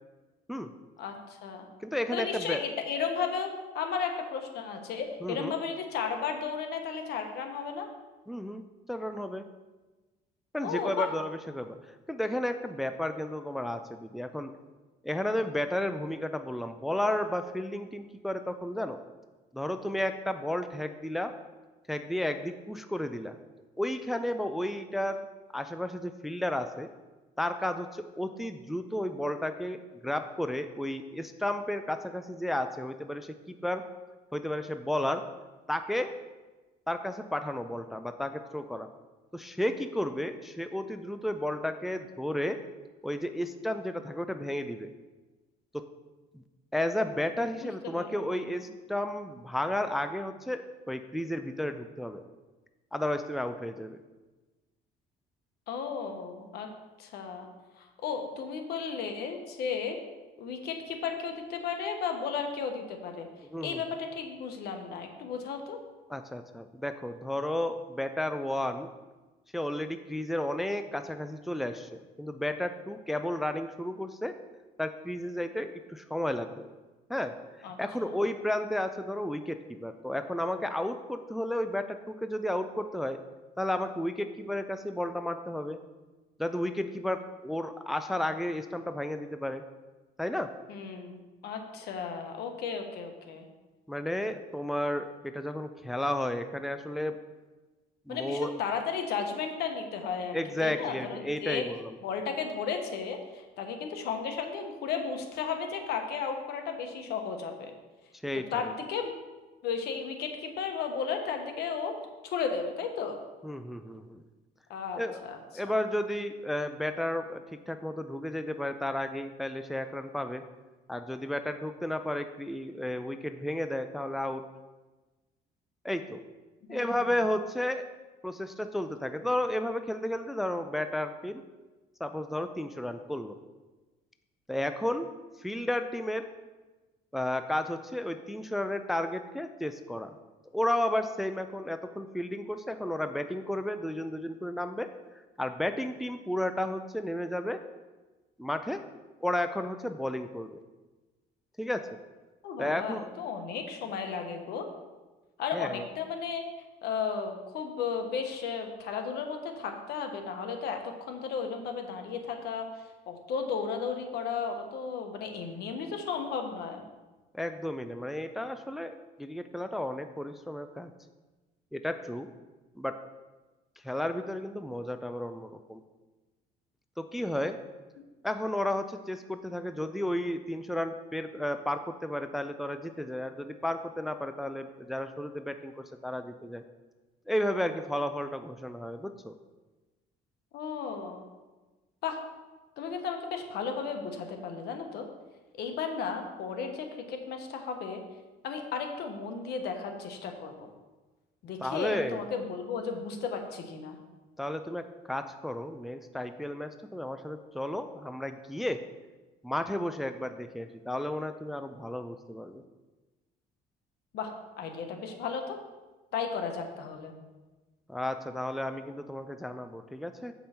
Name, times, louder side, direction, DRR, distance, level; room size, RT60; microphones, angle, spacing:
voice 1, 1.0-1.6 2.1-7.9 10.6-11.1 47.6-47.7 47.9-48.4 55.7-56.7 57.0-57.5 57.8-60.0 60.4-63.3 63.6-65.8 77.6-77.8 78.0-78.2 90.7-93.4 98.1-101.6 102.0-107.7 108.3-109.1 109.6-111.9 112.2-113.2 114.7-115.4 126.7-127.0 152.4-154.7 155.4-156.4 156.8-162.7 163.1-166.8 190.5-191.2 192.0-192.2 192.8-195.0 195.6-198.0 198.4-200.7 201.4-204.0 214.1-214.3 214.6-215.6 216.1-217.1, left 6 dB, 75° left, 4 dB, 1.1 m, -34 dB
voice 2, 1.8-2.7 5.2-5.5 8.3-8.6 8.9-9.5 10.5-11.8 12.1-14.5 15.0-19.0 19.5-21.3 21.9-23.3 23.8-25.3 25.5-26.9 27.4-33.8 34.3-35.2 35.7-36.1 36.9-38.9 39.3-42.6 43.0-44.9 45.7-45.8 46.7-52.2 52.9-54.0 63.5-63.8 66.1-68.9 69.5-74.3 74.8-76.7 77.1-77.3 77.8-83.2 83.6-85.8 86.4-89.6 90.2-90.5 93.9-97.2 98.1-98.6 100.3-102.0 108.2-108.7 113.4-114.2 115.0-115.2 115.5-120.4 120.9-124.4 125.8-126.2 126.7-127.8 128.2-131.4 132.0-133.4 134.5-135.1 135.4-136.3 137.1-140.1 140.5-144.9 145.4-147.6 148.4-148.8 149.2-150.6 151.6-151.9 152.6-153.1 155.5-155.8 167.3-170.9 171.7-172.3 172.8-173.0 173.8-175.8 177.0-177.6 178.2-186.6 187.3-189.3 201.6-202.2 204.4-208.8 209.4-212.6 217.9-220.3, left 1 dB, ahead, 8 dB, 0.4 m, -33 dB
7.7 x 5.4 x 4.4 m, 1.2 s
cardioid pair, 110°, 17 cm